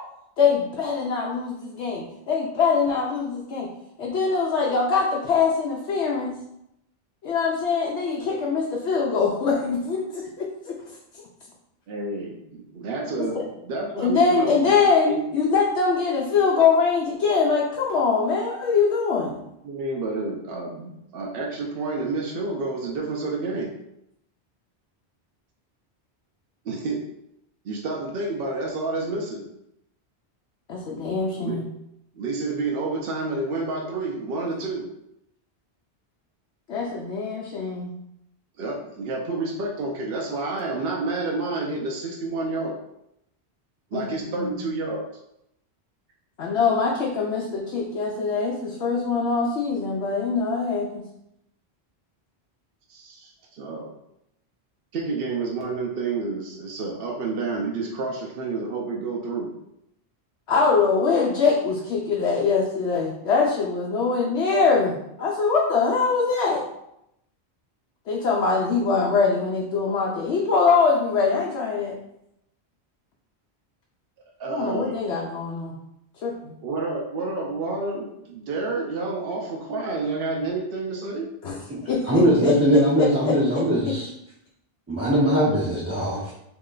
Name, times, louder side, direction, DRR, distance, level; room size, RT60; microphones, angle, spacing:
voice 1, 0.4-3.7 4.0-6.3 7.2-10.8 14.0-19.4 30.7-31.7 36.7-37.9 43.9-44.5 46.4-51.0 60.5-66.6 68.1-72.0 74.5-75.8 76.2-76.5 81.4-81.6 81.9-83.6, left 5 dB, 85° left, -3 dB, 0.9 m, -23 dB
voice 2, 11.9-15.3 19.6-23.7 26.6-27.0 27.6-29.4 31.3-31.6 32.1-34.9 38.6-42.8 43.9-45.0 52.9-53.9 54.9-59.5 74.4-74.9 76.6-81.3, right 3 dB, 65° right, -1 dB, 0.8 m, -29 dB
voice 3, 82.0-84.1 84.9-86.3, equal, 15° right, -6 dB, 0.6 m, -21 dB
3.1 x 2.9 x 3.7 m, 0.81 s
omnidirectional pair, 1.1 m